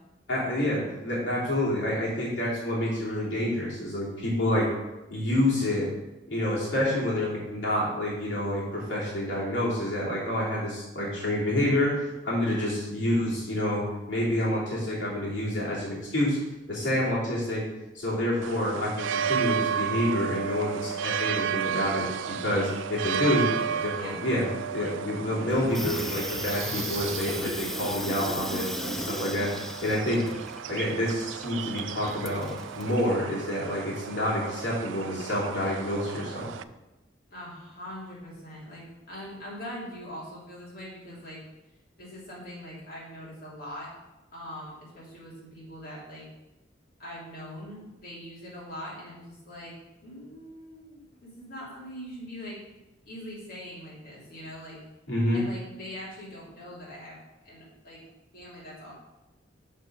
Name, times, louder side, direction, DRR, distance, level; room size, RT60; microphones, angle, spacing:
voice 1, 0.3-4.7 5.1-5.9 6.3-16.4 16.7-17.6 17.9-23.4 23.8-24.4 24.7-30.2 30.7-36.5 55.1-55.4, left 1 dB, 75° left, -7 dB, 3.0 m, -28 dB
sound 1, 18.4-36.6, right 8 dB, 85° right, 0.3 m, -34 dB
voice 2, 23.0-24.2 37.3-41.4 42.0-43.9 44.3-46.3 47.0-49.7 50.0-52.6 53.1-54.8 55.3-58.0 58.3-58.9, equal, 55° left, -6 dB, 3.1 m, -42 dB
Water tap faucet / Sink (filling or washing), 25.5-33.1, equal, ahead, 0.3 m, -36 dB
6.5 x 6.1 x 5.4 m, 1.0 s
head